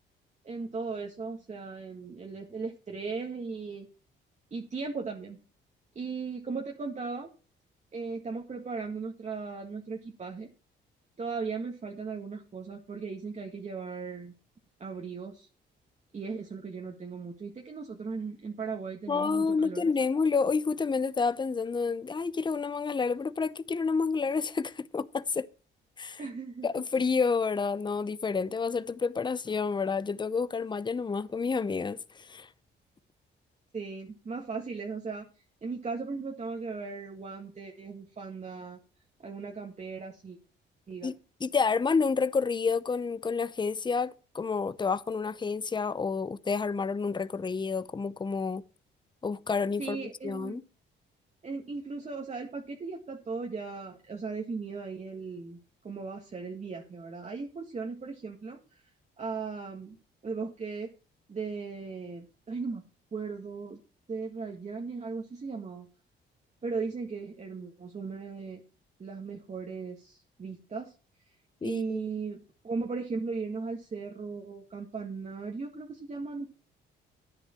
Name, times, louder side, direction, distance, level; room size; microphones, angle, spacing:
voice 1, 0.4-3.9 4.5-5.4 5.9-7.3 7.9-10.5 11.2-14.3 14.8-15.5 16.1-20.1 26.2-26.7 33.7-35.2 35.6-38.8 39.2-40.4 40.9-41.1 49.8-50.6 51.4-58.9 59.2-60.0 60.2-60.9 61.3-62.8 63.1-63.8 64.1-65.9 66.6-68.6 69.0-70.9 71.6-72.4 72.6-76.5, right 4 dB, 35° right, 1.8 m, -37 dB
voice 2, 19.1-25.5 26.0-26.2 26.6-32.5 41.0-41.2 41.4-48.6 49.2-50.6 71.6-72.0, left 5 dB, 25° left, 0.7 m, -29 dB
11.0 x 9.9 x 4.4 m
cardioid pair, 90°, 20 cm